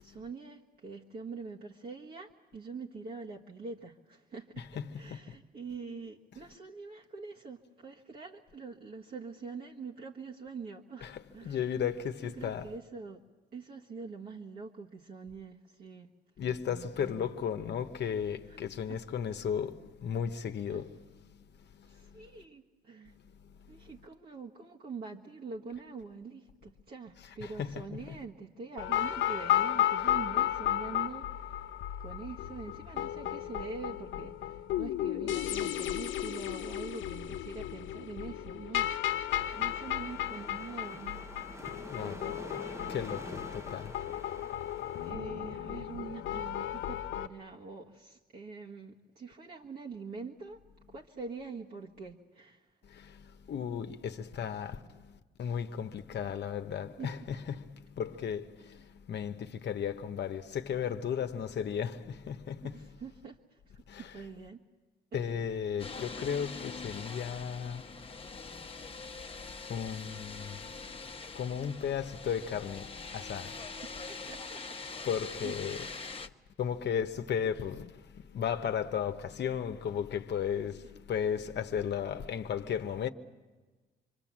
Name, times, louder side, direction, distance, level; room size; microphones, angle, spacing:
voice 1, 0.0-4.7 4.9-11.7 12.2-13.2 13.5-16.1 16.4-17.4 18.5-18.6 18.9-19.0 20.7-20.8 21.9-23.2 23.7-31.7 32.0-41.3 42.0-42.5 45.0-50.6 50.9-52.8 57.0-57.1 62.6-64.6 65.1-65.3 73.8-74.8 75.4-76.1, right 4 dB, 50° right, 1.6 m, -45 dB
voice 2, 11.0-12.7 16.4-21.0 21.7-22.3 23.4-23.5 27.4-27.7 28.1-28.2 41.8-42.2 42.9-44.0 52.8-62.9 63.9-64.1 65.1-67.9 68.3-68.8 69.4-70.9 71.3-73.8 75.0-75.9 76.2-76.3 76.6-83.1, left 8 dB, 60° left, 1.1 m, -35 dB
sound 1, 28.8-47.3, left 12 dB, 80° left, 0.8 m, -34 dB
sound 2, 39.3-45.1, right 1 dB, 15° right, 0.9 m, -48 dB
sound 3, 65.8-76.3, left 4 dB, 30° left, 1.0 m, -43 dB
26.5 x 24.0 x 7.5 m
cardioid pair, 90°, 20 cm